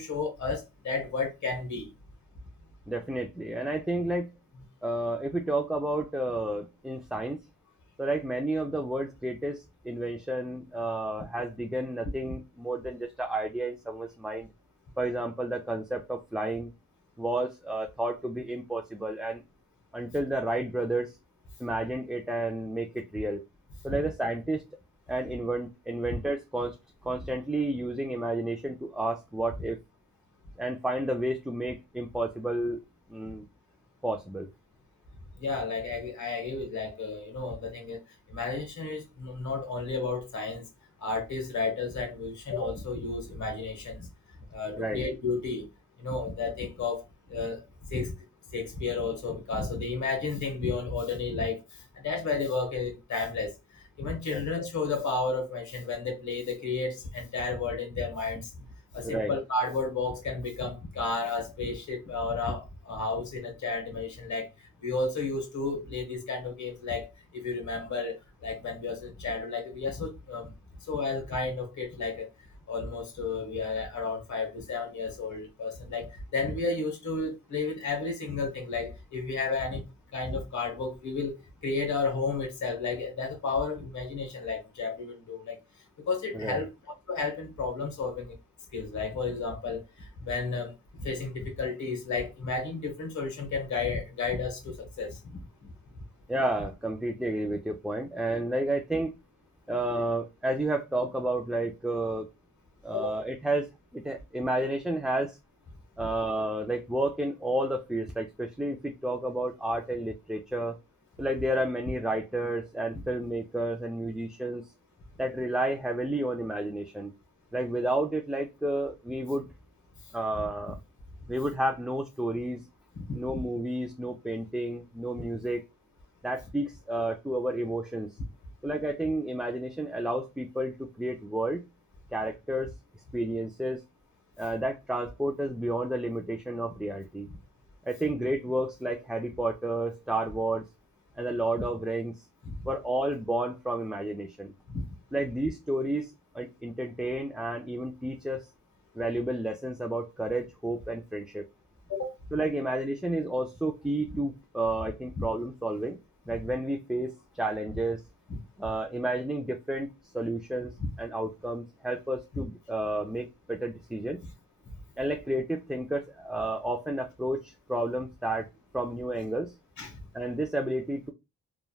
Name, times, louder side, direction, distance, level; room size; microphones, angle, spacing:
voice 1, 0.0-1.9 35.4-38.0 38.3-40.6 41.0-44.1 44.5-45.7 46.0-47.0 47.3-47.6 47.9-48.1 48.5-51.6 52.0-53.5 54.0-58.5 58.9-64.5 64.8-70.5 70.9-72.3 72.7-79.8 80.1-81.3 81.6-85.6 86.1-86.7 87.1-88.3 88.7-89.8 90.2-90.7 91.0-95.4 102.9-103.1 120.3-120.4 123.0-123.4 142.4-142.6 144.7-144.8 151.9-152.2 155.2-155.3 158.3-158.4 160.8-160.9 169.8-170.0, left 4 dB, 50° left, 1.1 m, -32 dB
voice 2, 2.9-4.3 4.8-7.4 8.0-14.5 15.0-16.7 17.2-19.4 19.9-21.1 21.6-23.4 23.8-24.6 25.1-26.8 27.0-29.8 30.6-32.8 33.1-33.4 34.0-34.5 44.8-45.0 54.3-54.4 59.0-59.3 86.3-86.6 96.3-99.1 99.7-102.3 102.8-105.4 106.0-110.8 111.2-114.6 115.2-117.1 117.5-119.4 120.1-120.8 121.3-122.6 123.1-125.6 126.2-128.1 128.6-131.6 132.1-132.7 133.1-133.8 134.4-137.3 137.8-140.7 141.2-142.1 142.7-144.5 145.1-148.5 148.9-151.4 152.3-156.0 156.3-158.0 158.6-159.9 160.1-164.2 165.0-168.5 168.7-169.5 170.1-171.1, right 1 dB, ahead, 0.3 m, -31 dB
3.1 x 2.3 x 2.3 m
cardioid pair, 65°, 36 cm